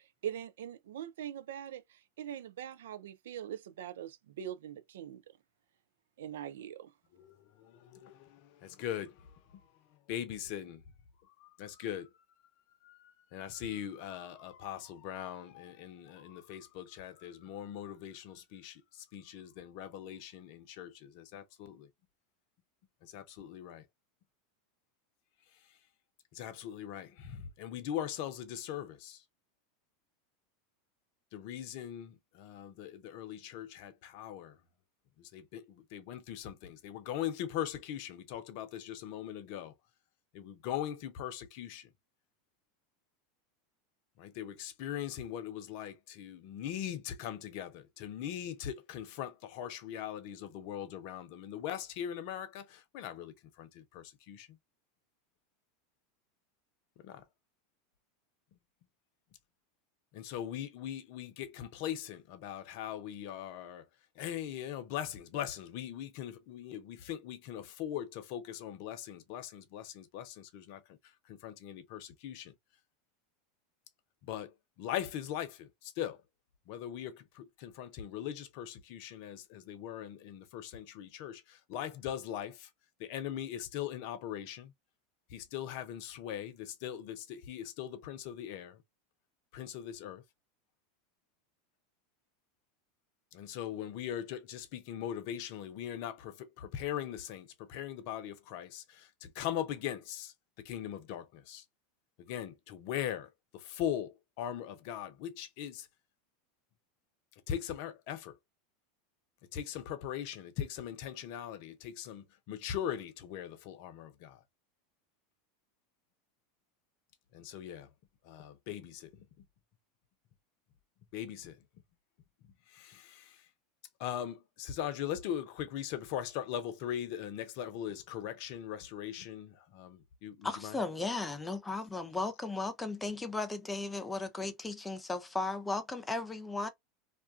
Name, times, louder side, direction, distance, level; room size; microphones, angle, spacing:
voice 1, 0.0-5.2 6.2-6.9, right 10 dB, 75° right, 0.3 m, -42 dB
voice 2, 7.2-9.3 10.1-10.8 11.4-12.1 12.8-21.9 23.0-23.9 26.3-29.2 31.3-34.6 35.2-39.7 40.3-41.9 44.2-54.5 57.0-57.2 60.1-63.8 64.2-70.8 71.3-72.5 74.2-76.2 76.7-82.7 83.0-84.7 85.3-88.8 89.5-90.2 93.3-101.6 102.2-105.9 107.5-108.3 109.5-114.4 117.3-117.9 118.2-119.2 121.1-121.6 122.7-123.4 124.0-130.8, left 10 dB, 60° left, 0.6 m, -40 dB
voice 3, 130.4-136.7, left 3 dB, 15° left, 0.6 m, -36 dB
2.4 x 2.3 x 2.4 m
hypercardioid pair, 95°, 0 cm